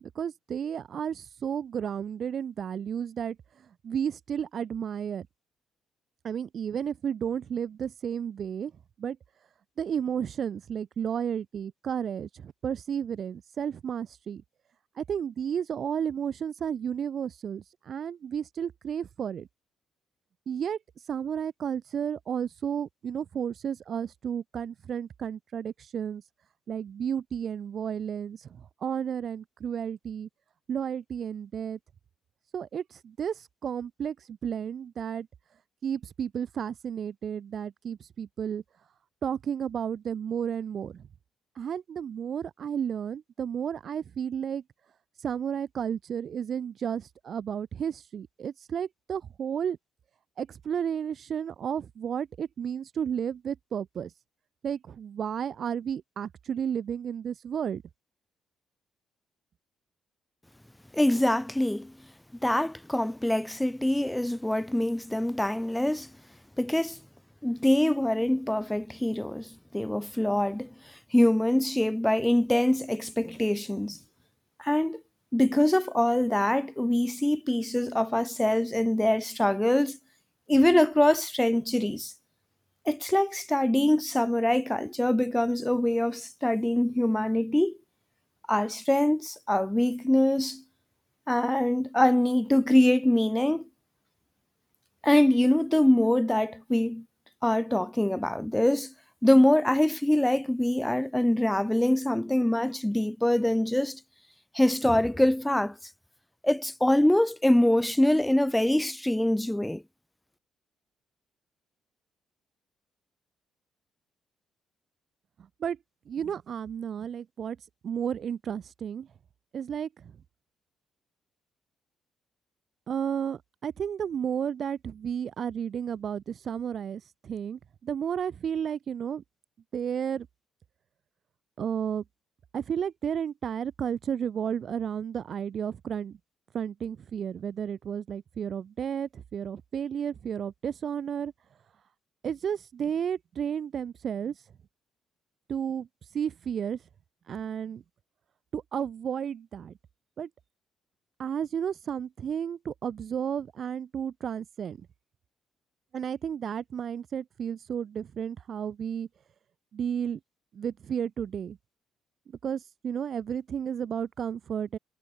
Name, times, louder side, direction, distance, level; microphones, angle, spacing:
voice 1, 0.0-3.4 3.8-5.3 6.2-8.7 9.0-9.2 9.8-14.4 15.0-19.5 20.5-20.8 21.1-26.2 26.7-30.3 30.7-31.8 32.5-35.3 35.8-38.6 39.2-41.0 41.6-44.6 45.2-49.8 50.4-54.1 54.6-57.8 115.6-115.8 116.1-117.6 117.8-119.1 119.5-120.1 122.9-129.2 129.7-130.3 131.6-132.0 132.5-136.2 136.5-141.3 142.2-144.3 145.5-145.9 146.1-146.8 147.3-147.8 148.5-149.7 150.2-150.3 151.2-154.8 155.9-159.1 159.7-160.2 160.5-161.6 162.4-164.8, right 8 dB, 55° right, 0.9 m, -32 dB
voice 2, 60.9-61.9 62.4-66.1 66.6-67.0 67.4-74.0 74.6-75.0 75.3-80.0 80.5-82.1 82.9-87.8 88.5-90.6 91.3-93.6 95.0-97.0 97.4-98.9 99.2-104.0 104.5-105.8 106.4-109.8, left 1 dB, 5° left, 0.5 m, -24 dB
cardioid pair, 90°, 0 cm